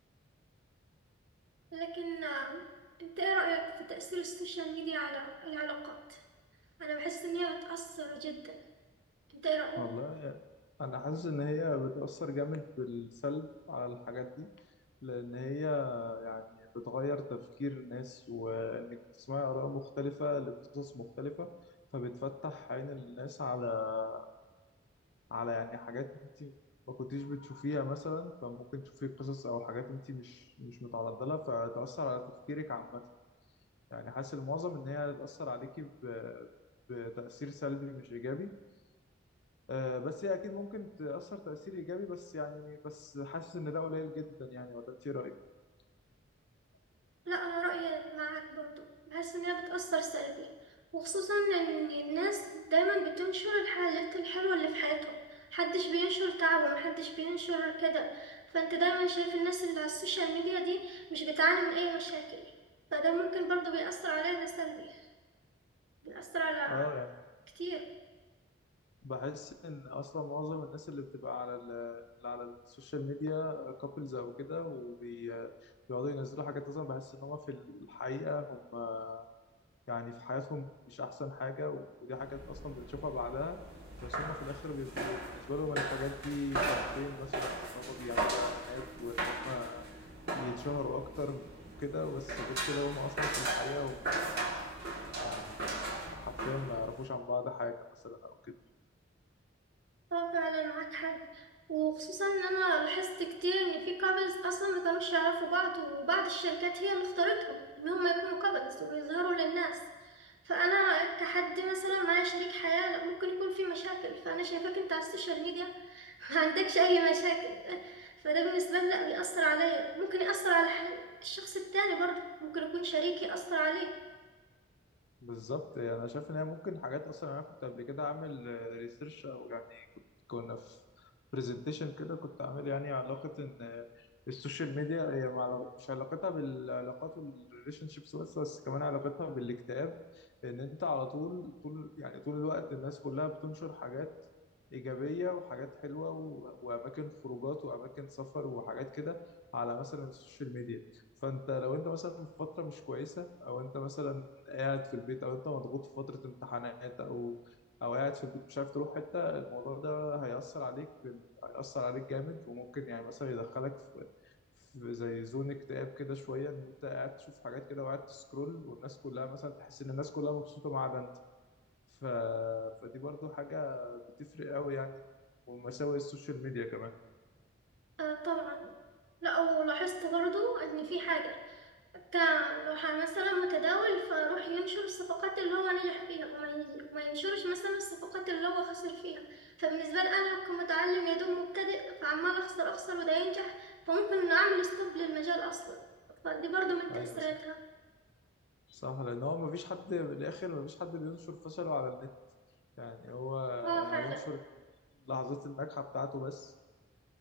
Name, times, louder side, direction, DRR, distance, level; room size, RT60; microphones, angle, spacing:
voice 1, 1.7-2.6 3.0-6.0 6.8-8.6 9.4-9.8 47.3-50.5 50.9-62.5 62.9-64.9 66.0-66.8 67.6-67.8 100.1-109.8 110.2-123.9 178.0-178.7 179.2-181.4 182.1-195.8 196.2-197.6 203.6-204.2, right 3 dB, 70° right, 3 dB, 1.0 m, -32 dB
voice 2, 9.8-10.4 10.8-14.5 15.0-19.0 19.3-21.5 21.9-24.2 25.3-26.1 26.4-26.5 26.9-33.0 33.9-36.5 36.9-38.5 39.7-45.3 66.7-67.1 69.0-79.3 79.9-83.6 84.0-89.8 90.3-91.4 91.8-94.5 95.2-95.8 96.1-97.8 98.0-98.3 125.2-129.9 130.3-130.8 131.0-144.1 144.7-149.2 149.5-150.8 151.2-157.4 157.8-164.1 164.7-167.1 167.4-171.1 172.0-174.0 174.3-174.9 175.5-176.9 196.9-197.3 198.7-202.1 202.8-204.4 205.1-206.5, left 3 dB, 60° left, 9 dB, 0.5 m, -38 dB
sound 1, 82.2-97.1, right 1 dB, 55° right, 1.8 m, -38 dB
18.0 x 6.2 x 2.6 m, 1.3 s
head